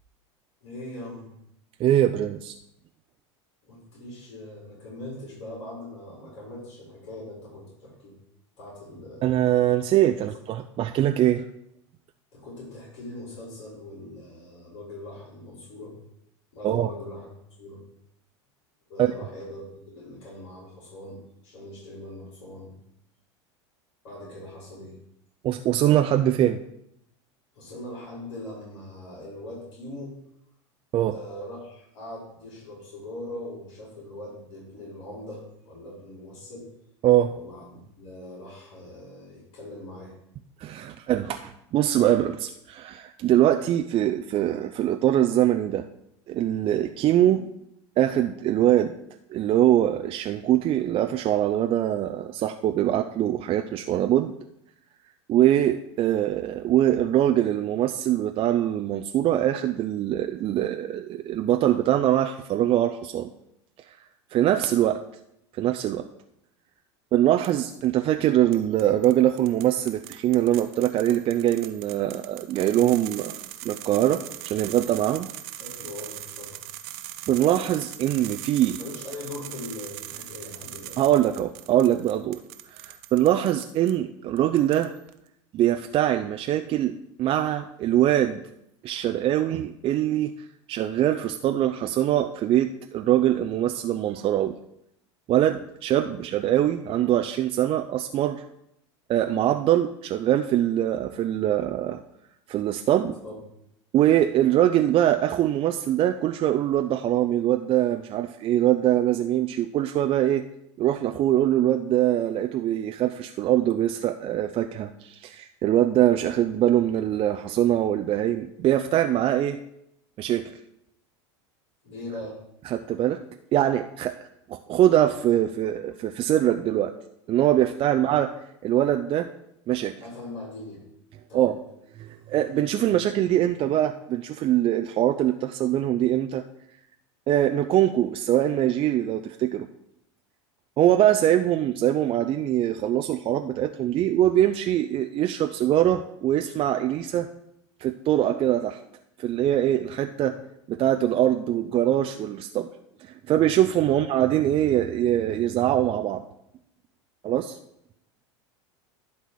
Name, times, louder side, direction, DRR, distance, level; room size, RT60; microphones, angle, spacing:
voice 1, 0.6-1.3 3.6-8.1 8.6-9.3 12.3-16.0 16.5-17.3 17.6-17.8 18.9-22.7 24.0-25.0 27.5-30.2 31.1-36.7 37.3-40.1 75.6-76.6 78.8-81.0 96.1-96.2 103.2-103.4 121.8-122.4 127.9-128.0 130.0-130.9 131.3-131.5 153.9-154.0, left 1 dB, 60° left, -5 dB, 4.5 m, -41 dB
voice 2, 1.8-2.6 9.2-11.4 16.6-16.9 19.0-19.1 25.4-26.6 30.9-31.2 37.0-37.3 40.6-45.9 46.3-47.5 48.0-48.9 49.3-54.3 55.3-63.3 64.3-65.0 65.6-66.0 67.1-75.3 77.3-78.8 81.0-82.4 82.7-84.9 85.5-88.4 88.8-90.3 90.7-94.6 95.3-98.4 99.1-102.0 102.5-103.2 103.9-110.4 110.8-119.6 120.2-120.5 122.6-123.2 123.5-124.1 124.5-126.9 127.3-128.3 128.6-129.3 129.7-129.9 131.3-131.6 132.0-136.4 137.3-139.7 140.8-147.3 147.8-148.8 149.2-150.4 150.7-152.7 153.0-156.2 157.2-157.6, right 12 dB, 40° right, 7 dB, 0.5 m, -23 dB
sound 1, 67.4-67.9 68.5-84.0 84.4-85.1, right 13 dB, 60° right, 0.8 m, -41 dB
11.5 x 4.4 x 6.2 m, 0.78 s
hypercardioid pair, 90°, 15 cm